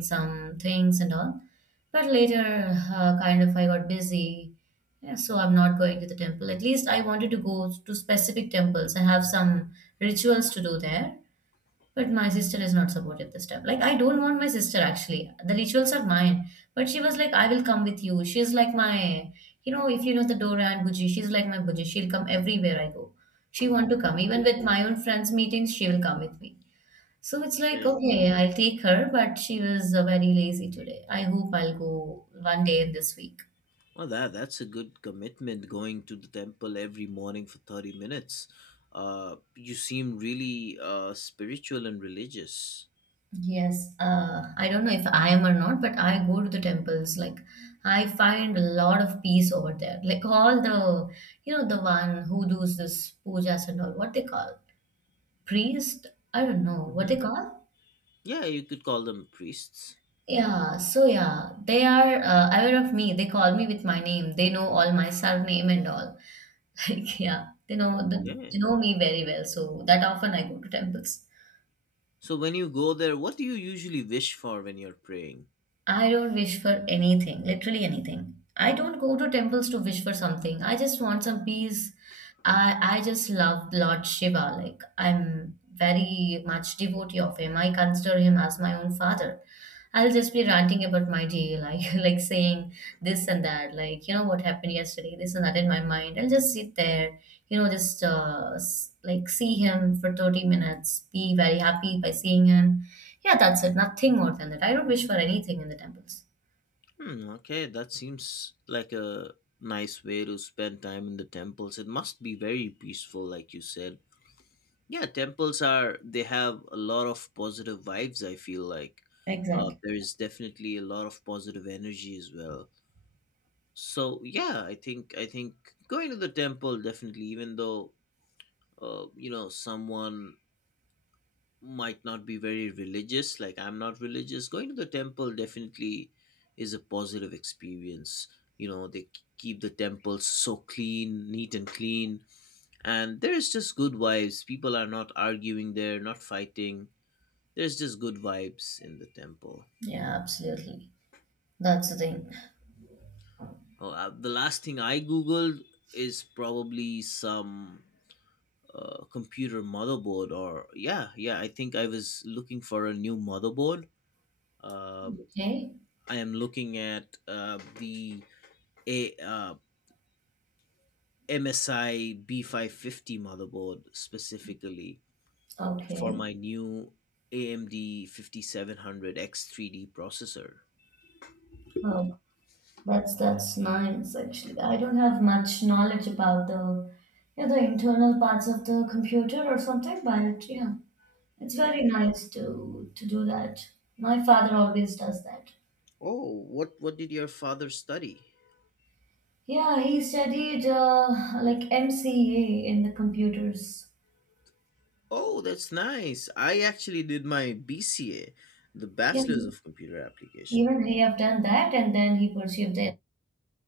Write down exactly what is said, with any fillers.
some things and all. But later, uh, kind of, I got busy, yeah, so I'm not going to the temple. At least I wanted to go to specific temples and have some rituals to do there. But my sister is not supportive this time. Like, I don't want my sister actually. The rituals are mine. But she was like, I will come with you. She's like my, you know, if you know the Dora and Buji, she's like my Buji. She'll come everywhere I go. She want to come. Even with my own friends' meetings, she will come with me. So it's like, okay, I'll take her, but she was uh, very lazy today. I hope I'll go one day in this week. Well, that that's a good commitment, going to the temple every morning for thirty minutes. Uh, you seem really uh, spiritual and religious. Yes, uh, I don't know if I am or not, but I go to the temples. Like, I find a lot of peace over there. Like all the, you know, the one who does this pujas and all, what they call priest. I don't know what they Hmm. call. Yeah, you could call them priests. Yeah, so yeah, they are uh, aware of me. They call me with my name. They know all my surname and all. Like, yeah, they know the, Yeah. they know me very well. So that often I go to temples. So when you go there, what do you usually wish for when you're praying? I don't wish for anything, literally anything. I don't go to temples to wish for something. I just want some peace. I I just love Lord Shiva. Like, I'm very much devotee of him. I consider him as my own father. I'll just be ranting about my day, like like saying this and that, like, you know what happened yesterday, this and that in my mind. I'll just sit there, you know, just uh, s- like see him for thirty minutes, be very happy by seeing him. Yeah, that's it. Nothing more than that. I don't wish for anything in the temples. Hmm, okay, that seems like a nice way to spend time in the temples. It must be very peaceful, like you said. Yeah, temples are, they have a lot of positive vibes, I feel like. Uh, Exactly. there is definitely a lot of positive energy as well. So yeah, I think I think going to the temple definitely, even though uh, you know, someone might not be very religious, like I'm not religious, going to the temple definitely is a positive experience. You know, they k- keep the temples so clean, neat and clean, and there's just good vibes. People are not arguing there, not fighting. There's just good vibes in the temple. Yeah, absolutely. That's the thing. Oh, uh, the last thing I googled is probably some uh, computer motherboard, or yeah, yeah, I think I was looking for a new motherboard. uh, Okay. I am looking at uh, the a uh, M S I B five fifty motherboard specifically for Okay. my new A M D fifty-seven hundred X three D processor. Oh, that's that's nice actually. I don't have much knowledge about the yeah, the internal parts of the computer or something, but yeah, it's very nice to to do that. My father always does that. Oh, what what did your father study? Yeah, he studied uh, like M C A in the computers. Oh, that's nice. I actually did my B C A, the Yeah, Bachelor's he- of Computer Application. even he have done that, and then he pursued it.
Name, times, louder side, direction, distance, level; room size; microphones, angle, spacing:
voice 1, 0.0-1.5 1.9-4.5 5.0-9.7 10.0-11.2 12.0-23.1 23.5-26.5 27.2-33.3 43.3-54.6 55.5-56.0 56.3-57.6 60.3-66.5 66.8-71.2 75.9-97.2 97.5-106.2 119.3-119.7 149.8-150.8 151.6-152.5 153.4-153.6 165.0-165.8 174.4-174.5 175.6-176.2 181.8-182.1 182.9-186.9 187.4-190.8 191.4-193.7 194.0-195.4 199.5-203.8 209.1-209.5 210.5-212.9, right 3 dB, 40° right, 0.7 m, -25 dB
voice 2, 34.0-42.8 56.9-57.2 58.2-59.9 67.9-68.6 72.2-75.4 107.0-109.3 109.6-114.0 114.9-118.9 119.5-122.6 123.8-125.5 125.9-127.9 128.8-130.3 131.6-136.1 136.6-138.3 138.6-139.0 139.4-142.2 142.8-146.9 147.6-149.6 153.8-155.6 155.9-157.8 158.7-163.9 164.6-165.2 166.1-168.3 168.9-169.6 171.3-174.9 175.9-176.9 177.3-180.5 181.2-181.3 181.7-182.0 191.6-191.9 196.0-198.3 205.1-210.6, left 4 dB, 50° left, 0.4 m, -33 dB
3.2 x 2.2 x 3.7 m
head